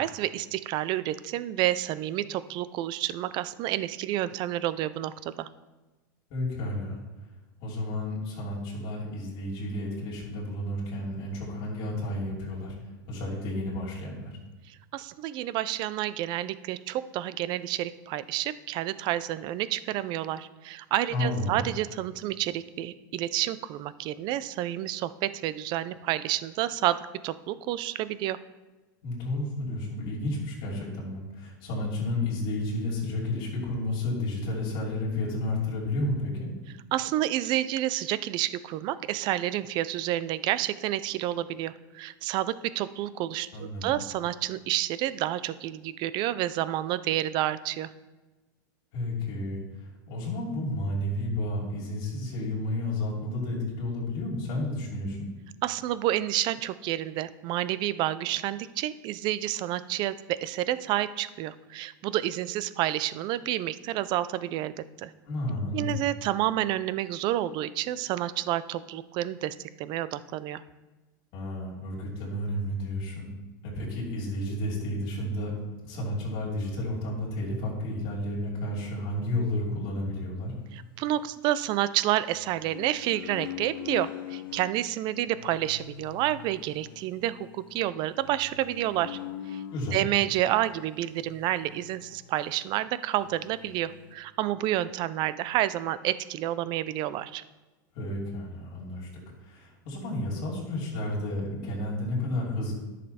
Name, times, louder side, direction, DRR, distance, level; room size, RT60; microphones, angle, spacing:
voice 1, 0.0-5.5 14.7-28.4 36.9-47.9 55.6-65.1 65.7-70.6 80.7-89.2 89.5-89.6 89.9-97.4, right 14 dB, 45° right, 16 dB, 0.5 m, -29 dB
voice 2, 6.3-7.0 7.6-12.7 13.1-14.4 21.1-21.6 29.0-36.5 43.5-44.0 48.9-55.3 65.3-66.0 71.3-73.3 73.6-75.5 75.8-80.5 89.7-90.0 97.9-99.1 99.4-102.7, left 1 dB, 55° left, -4 dB, 3.0 m, -31 dB
sound 1, 80.6-81.8 82.3-84.7 85.3-90.3 91.2-92.4 92.7-92.8 93.2-94.1, left 11 dB, 90° left, 0.6 m, -43 dB
10.5 x 6.6 x 4.2 m, 1.2 s
supercardioid pair, 135°, 11 cm